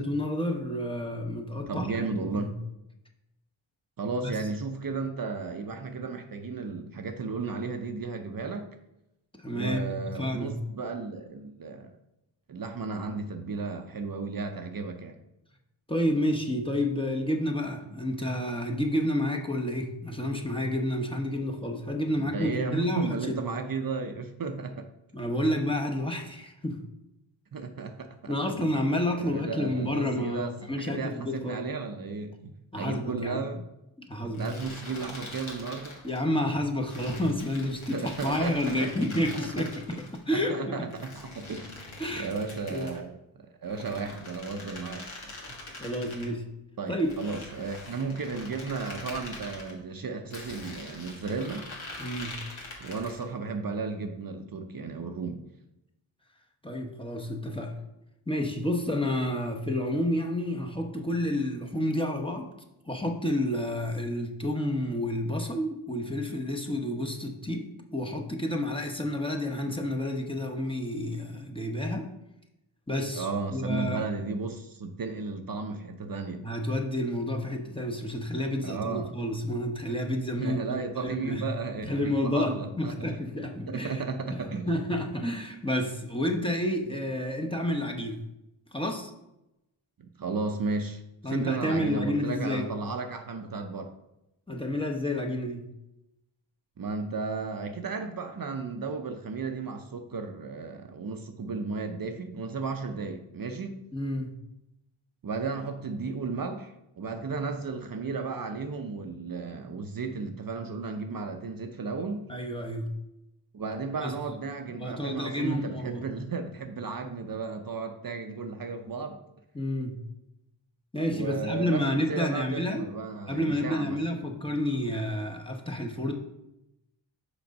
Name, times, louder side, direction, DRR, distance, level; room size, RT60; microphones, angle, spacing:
voice 1, 0.0-2.1 2.3-2.5 4.2-4.3 9.3-10.6 15.9-23.4 25.1-26.8 28.3-31.7 32.7-33.5 34.0-34.5 36.0-40.9 42.0-42.3 42.7-42.9 45.8-46.5 46.9-47.2 52.0-52.4 56.6-57.7 58.3-62.5 62.9-72.1 72.9-74.0 76.4-80.6 81.0-81.4 81.8-84.0 84.3-84.4 84.7-88.2 88.7-89.1 91.2-92.7 94.5-95.7 103.9-104.3 112.3-112.9 114.0-114.1 114.7-116.1 119.5-120.0 120.9-122.9 123.3-126.1, left 1 dB, 10° left, 1 dB, 0.9 m, -30 dB
voice 2, 1.7-2.6 4.0-8.7 9.5-11.9 12.5-15.2 22.2-24.9 27.5-28.3 28.7-30.5 30.8-33.6 34.2-36.0 37.9-38.9 39.3-39.6 39.9-40.0 40.3-41.7 42.2-45.3 46.8-51.7 52.8-55.5 73.1-76.5 78.6-79.1 80.4-83.0 83.7-84.7 86.9-87.0 90.0-93.9 96.8-103.8 105.2-112.3 113.5-119.2 121.1-124.0, right 4 dB, 45° right, 5 dB, 0.6 m, -34 dB
Foley Leather Stress Mono, 34.3-36.2 36.9-40.2 40.9-43.0 43.6-46.3 47.0-49.7 50.3-53.3, left 2 dB, 70° left, 1.8 m, -43 dB
6.0 x 4.0 x 5.2 m, 0.89 s
cardioid pair, 75°, 49 cm